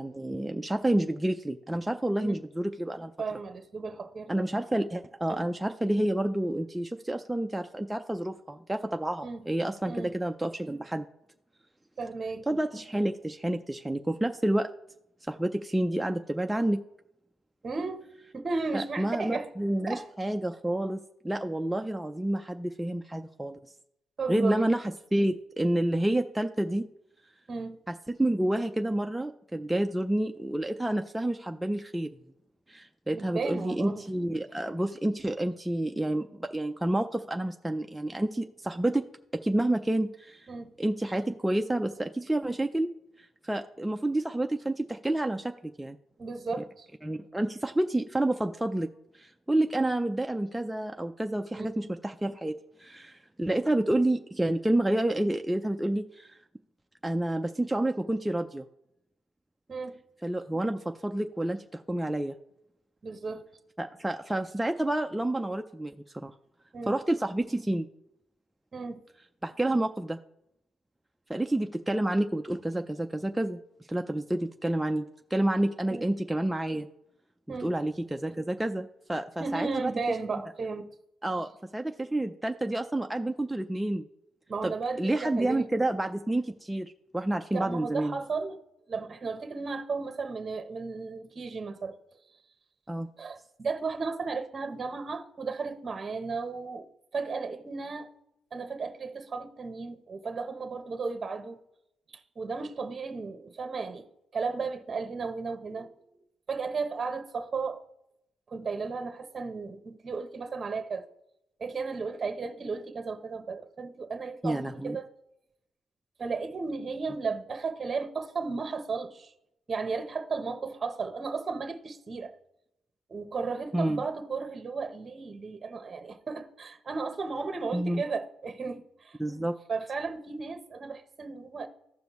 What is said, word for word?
يعني مش عارفة هي مش بتيجي لِك ليه؟ أنا مش عارفة والله مش بتزورِك ليه بقى لها فترة. فاهمة الأسلوب الحقير أنا ده. مش عارفة ال ه آه، أنا مش عارفة ليه هي برضه أنتِ شُفتِ أصلًا أنتِ عارفة أنتِ عارفة ظروفها، أنتِ عارفة طبعها، إمم، هي أصلًا كده، إمم. كده ما بتقفش جنب حد. فاهماكِ. تقعد بقى تشحنِك، تشحنِك، تشحنِك، وفي نفس الوقت صاحبتِك سين دي قاعدة بتبعد عنِّك. إمم، مش فما ما محتاجة. فهمناش حاجة خالص، لأ والله العظيم ما حد فِهِم حاجة خالص، غير لمّا بتهزري. أنا حسيت إن اللي هي التالتة دي، إمم. حسيت من جواها كده مرّة كانت جاية تزورني ولقيتها نفسها مش حابّاني الخير، لقيتها بتقول بتبان لي: "أنتِ والله. آآ بُصّي أنتِ أنتِ" يعني ب يعني كان موقف أنا مستن يعني أنتِ صاحبتِك أكيد مهما كان إمم. أنتِ حياتِك كويسة، بس أكيد فيها مشاكل، فالمفروض دي صاحبتِك فأنتِ بتحكي لها على مشاكلِك يعني، ي بالضبط. يعني أنتِ صاحبتي فأنا بافضفض لِك، باقول لِك أنا متضايقة من كذا أو كذا وفي حاجات إمم. مش مرتاحة فيها في حياتي، لقيتها بتقول لي يعني كلمة غريبة أوي ل لقيتها بتقول لي: "أنا بس أنتِ عمرِك ما كنتِ راضية." إمم. فاللي هو هو أنا بافضفض لِك والّا أنتِ بتحكمي عليَّ؟ بالضبط. ف ف فساعتها بقى لمبة نوّرت في دماغي بصراحة، إمم. فرُحت لصاحبتي سين. إمم. باحكي لها الموقف ده، فقالت لي: "دي بتتكلم عنِّك وبتقول كذا، كذا، كذا، كذا." قُلت لها: "طَب إزاي دي بتتكلم عني؟" "بتتكلم عنِّك أنا إمم. أنتِ كمان معايا، وبتقول إمم. عليكِ كذا، كذا، كذا." ف فساعتها بقى تكتشفي بان إن بقى، فهمت. آه، فساعتها تكتشفي إن التالتة دي أصلًا وقعت بينكم أنتم الاتنين. ما هو طَب أنا بقى ليه جاية حد يعمل أكلمِك. كده بعد سنين كتير وإحنا عارفين لأ، بعض ما من هو ده زمان؟ حصل لمّا إحنا قُلت لِك إن أنا عارفاهم مثلًا من من كيجي مثلًا. آه. جات واحدة مثلًا عرفناها في جامعة ودخلت معانا وفجأة لقيتنا أنا فجأة كرهت صحابي التانيين وفجأة هُم برضه بدأوا يبعدوا، وده مش طبيعي إن فاهمة، يعني كلام بقى بيتنقل هنا وهنا وهنا، فجأة كده في قعدة صفا كنت قايلة لها: "أنا حاسة إن أنتِ ليه قُلتِ مثلًا عليَّ كذا؟" قالت لي: "أنا اللي قُلت عليكِ ده أنتِ اللي قُلتِ كذا وكذا وكذا." فأنتِ وأنا يطلع يا مني لهوي! كده فلقيت إن هي ملبّخة كلام أصلًا ما حصلش، يعني يا ريت حتى الموقف حصل، أنا أصلًا ما جبتش سيرة، وكرّهتنا في إمم. بعض كُره اللي هو ليه، ليه؟ أنا يعني أنا أصلًا عمري ما قُلت اهم. كده يعني بالضبط. ففعلًا في ناس أنا باحس إن هو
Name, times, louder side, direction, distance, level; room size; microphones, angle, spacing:
voice 1, 0.0-3.1 4.3-11.1 12.5-14.7 15.3-16.8 18.7-23.6 24.3-26.8 27.9-32.1 32.7-39.1 39.3-40.5 40.8-42.9 43.4-46.0 47.0-48.9 49.1-56.4 57.0-58.7 60.2-62.4 63.8-66.3 66.9-67.9 69.4-70.2 71.3-73.6 73.9-75.1 75.3-76.9 77.5-79.9 81.2-84.0 84.6-88.2 92.9-93.1 114.4-115.0 123.7-124.0 127.7-128.0 129.2-129.6, right 1 dB, 5° right, 0.4 m, -29 dB
voice 2, 3.2-4.4 5.3-5.4 9.2-9.4 9.9-10.1 12.0-12.5 17.6-18.0 18.3-19.5 19.9-20.1 24.2-24.7 27.5-27.8 33.1-34.0 40.5-40.7 46.2-46.9 51.6-51.7 59.7-60.0 63.0-63.4 66.7-67.0 68.7-69.0 75.9-76.0 77.5-77.7 79.4-80.9 84.5-85.7 87.5-88.6 88.9-92.0 93.2-98.1 98.5-101.6 102.4-104.1 104.3-105.9 106.5-107.8 108.5-111.1 111.6-115.1 116.2-119.3 119.7-122.3 123.1-129.2 129.7-131.7, right 4 dB, 35° right, 0.9 m, -34 dB
14.5 x 5.2 x 3.1 m
cardioid pair, 90°, 0 cm